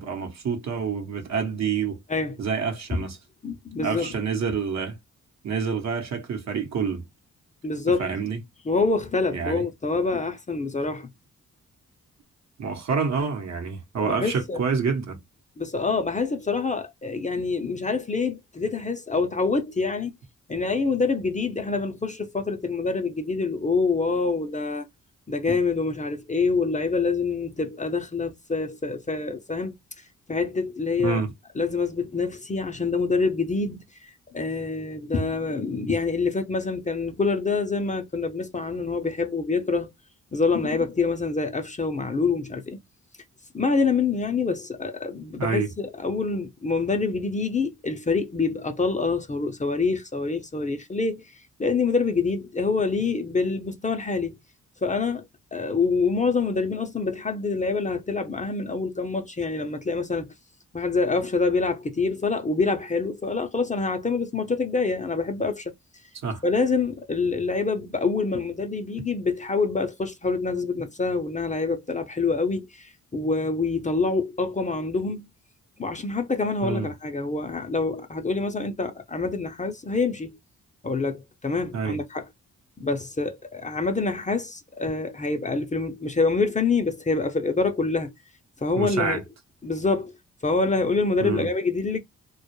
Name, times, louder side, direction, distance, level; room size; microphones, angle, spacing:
voice 1, 0.0-2.0 2.4-3.2 3.8-5.0 5.4-7.1 8.0-8.4 9.3-9.6 12.6-15.2 31.0-31.3 45.4-45.7 66.2-66.4 76.6-76.9 81.7-82.0 88.8-89.2 91.2-91.5, right 5 dB, 60° right, 0.9 m, -27 dB
voice 2, 3.4-4.2 7.6-8.1 8.7-11.1 14.0-14.6 15.6-20.1 20.5-24.9 25.3-29.8 30.3-31.2 31.6-33.8 34.3-39.9 40.3-42.8 43.5-51.2 51.6-54.4 54.8-55.3 55.5-60.3 60.7-65.7 66.4-75.3 75.8-80.4 80.8-82.2 82.8-88.1 88.6-89.2 89.6-90.2 90.4-92.0, left 4 dB, 25° left, 0.6 m, -26 dB
2.2 x 2.0 x 2.9 m
cardioid pair, 55°, 31 cm